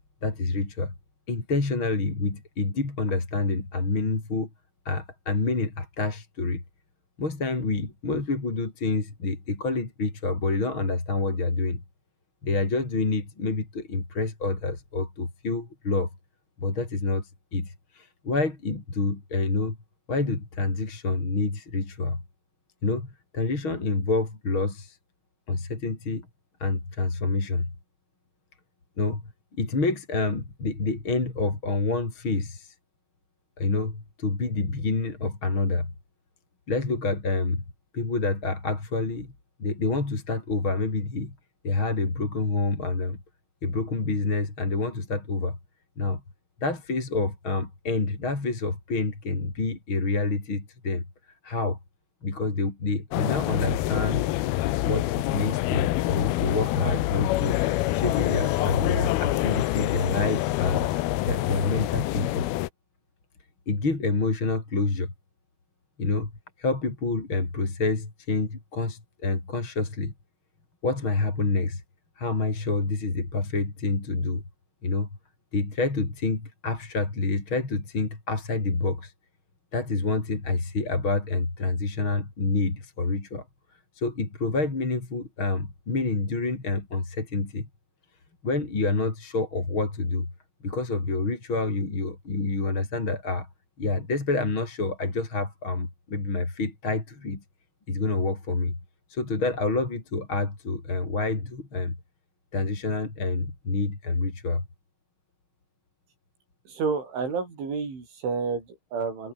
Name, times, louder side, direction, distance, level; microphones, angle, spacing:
voice 1, 0.2-0.9 1.3-4.5 4.9-6.6 7.2-11.8 12.4-16.1 16.6-19.8 20.1-22.2 22.8-25.0 25.5-26.3 26.6-27.7 29.0-29.3 29.6-32.7 33.6-35.9 36.7-37.6 37.9-39.3 39.6-41.4 41.6-43.2 43.6-45.6 46.0-46.2 46.6-51.8 52.2-54.3 54.8-57.6 57.9-60.9 61.2-62.5 63.7-65.1 66.0-66.3 66.6-70.1 70.8-71.8 72.2-74.4 74.8-75.1 75.5-79.1 79.7-83.5 83.9-87.7 88.4-90.3 90.6-93.5 93.8-97.4 97.9-98.7 99.1-101.9 102.5-104.7, left 3 dB, 25° left, 5.7 m, -28 dB
sound 1, 53.1-62.7, left 16 dB, 75° left, 2.4 m, -26 dB
voice 2, 106.7-109.3, right 5 dB, 85° right, 9.8 m, -30 dB
omnidirectional pair, 5.3 m